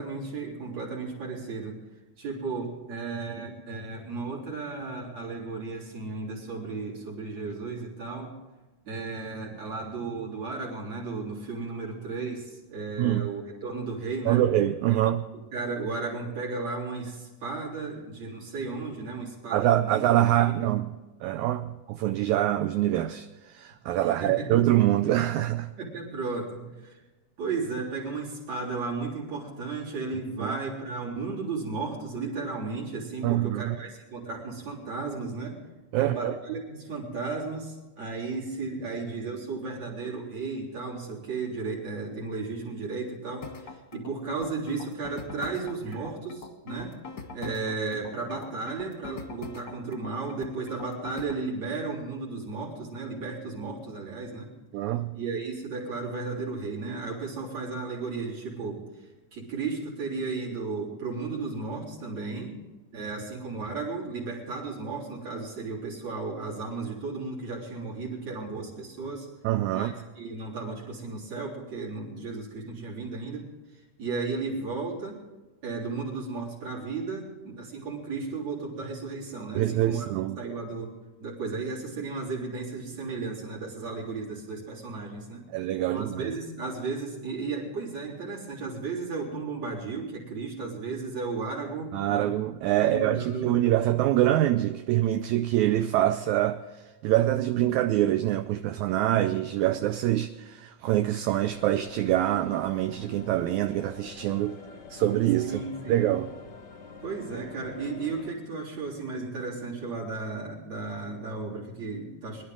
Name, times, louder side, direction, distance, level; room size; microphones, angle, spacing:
voice 1, 0.0-1.8 2.2-8.3 8.8-14.4 15.5-20.7 24.0-24.5 25.8-27.0 27.4-35.6 35.9-47.0 47.3-54.5 55.1-58.8 59.3-62.6 62.9-69.3 69.7-73.5 73.7-75.2 75.6-80.1 80.4-85.5 85.9-92.3 92.8-93.5 105.4-106.1 107.0-112.5, right 4 dB, 55° right, 4.5 m, -34 dB
voice 2, 13.0-13.3 14.3-15.2 19.5-20.9 21.2-25.7 30.4-30.6 33.2-33.8 35.9-36.3 54.7-55.2 69.4-69.9 79.6-80.4 85.5-86.3 91.9-96.6 97.0-104.6 104.9-105.6 105.9-106.3, right 13 dB, 80° right, 1.8 m, -25 dB
sound 1, 43.4-51.4, left 4 dB, 45° left, 1.2 m, -42 dB
sound 2, 101.5-108.3, left 5 dB, 70° left, 1.0 m, -46 dB
22.5 x 11.5 x 3.8 m
omnidirectional pair, 3.7 m